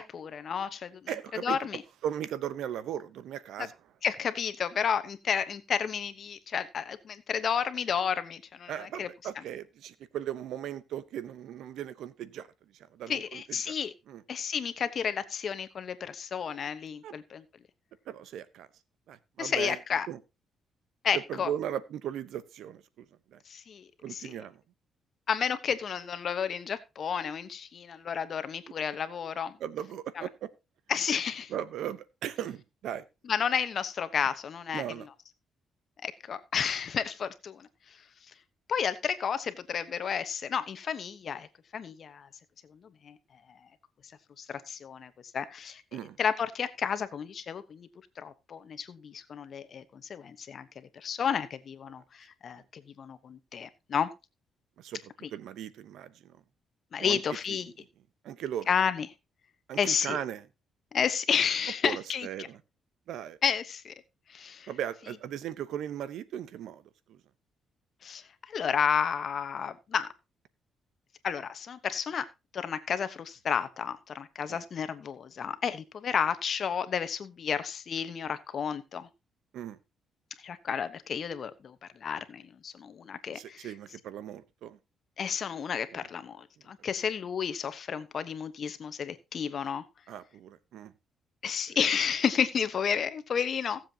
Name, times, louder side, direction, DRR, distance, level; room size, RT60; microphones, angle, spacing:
voice 1, 0.0-1.0 1.4-1.8 4.0-9.1 13.1-13.9 14.3-17.4 19.4-20.1 21.0-21.5 23.5-24.3 25.3-29.5 30.9-31.5 33.3-34.8 36.0-37.7 38.7-41.5 41.7-42.3 42.7-43.2 44.4-45.8 46.2-47.9 48.2-49.8 50.1-54.1 56.9-57.7 58.7-59.1 59.8-60.2 60.9-62.3 63.4-63.9 64.3-64.7 68.0-68.2 68.5-70.1 71.2-72.2 72.5-79.1 80.4-83.7 85.2-89.8 91.4-93.8, left 7 dB, 55° left, 12 dB, 1.1 m, -31 dB
voice 2, 1.1-1.6 2.0-3.7 8.7-12.5 12.7-13.7 14.1-14.2 17.0-17.2 18.1-18.7 19.1-19.8 20.1-20.2 21.1-23.1 23.3-23.4 24.0-24.6 29.6-30.5 31.5-33.0 34.7-35.1 45.9-46.2 54.8-56.4 57.0-57.2 57.5-57.6 58.2-58.7 59.7-60.4 61.8-62.6 63.1-63.4 64.7-66.8 67.1-67.2 74.5-74.6 79.5-79.8 83.3-84.8 85.9-86.1 90.1-90.9, right 10 dB, 80° right, 15 dB, 0.9 m, -37 dB
17.5 x 7.5 x 2.9 m, 0.25 s
cardioid pair, 90°, 0 cm